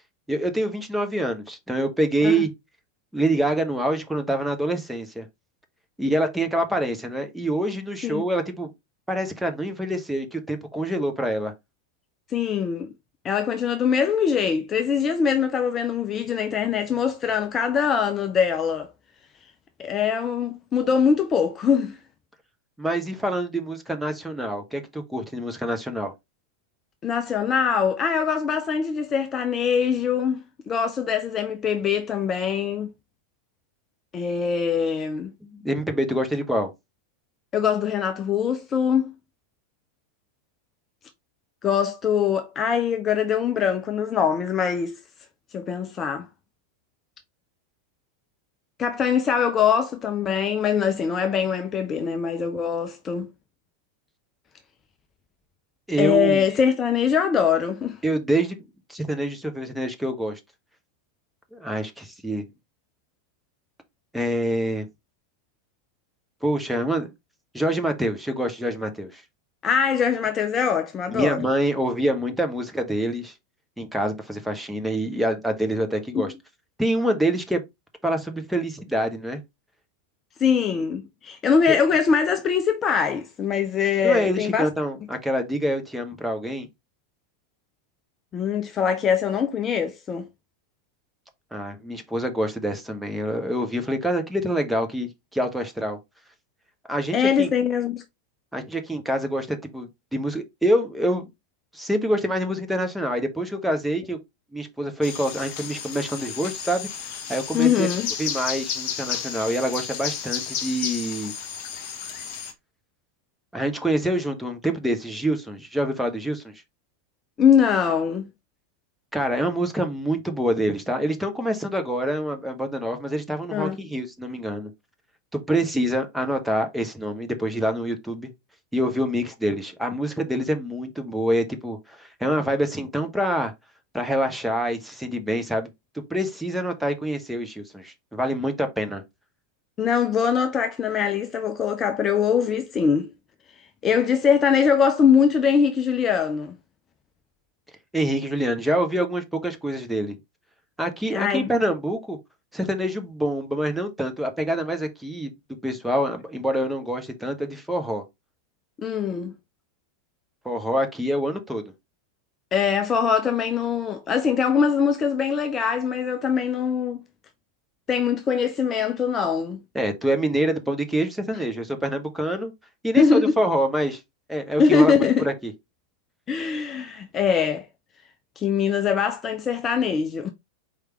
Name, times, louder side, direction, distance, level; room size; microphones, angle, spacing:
voice 1, 0.3-2.5 3.1-5.3 6.0-8.7 9.1-11.5 22.8-26.1 35.4-36.7 55.9-56.4 58.0-58.6 58.9-60.4 61.5-62.5 64.1-64.9 66.4-67.1 67.5-69.2 71.1-73.3 73.8-76.3 76.8-77.6 78.0-79.4 81.7-81.8 84.0-86.7 91.5-96.0 96.9-97.5 98.5-101.3 101.7-104.2 104.5-107.9 108.2-111.3 113.5-116.5 119.1-124.7 125.3-128.3 128.7-133.5 133.9-135.7 136.1-139.0 147.9-150.2 150.8-152.2 152.5-155.3 155.6-158.0 160.4-161.7 169.7-172.5 172.8-174.0 174.3-174.9 175.2-175.5, right 1 dB, 5° right, 0.8 m, -26 dB
voice 2, 12.3-12.9 13.2-18.9 19.8-22.0 27.0-32.9 34.1-35.3 37.5-39.1 41.6-45.0 45.5-46.3 48.8-53.3 56.0-58.0 69.6-71.4 76.1-76.3 80.4-84.7 88.3-90.3 97.1-98.0 107.5-108.1 117.4-118.3 123.5-123.8 139.8-143.1 143.8-146.5 151.1-151.5 158.8-159.3 162.5-167.0 167.9-169.6 173.0-173.3 174.6-175.3 176.3-177.7 178.4-180.3, left 7 dB, 25° left, 0.4 m, -22 dB
sound 1, 105.0-112.5, left 8 dB, 45° left, 1.0 m, -32 dB
4.6 x 3.3 x 3.0 m
figure-of-eight pair, 90°, 0 cm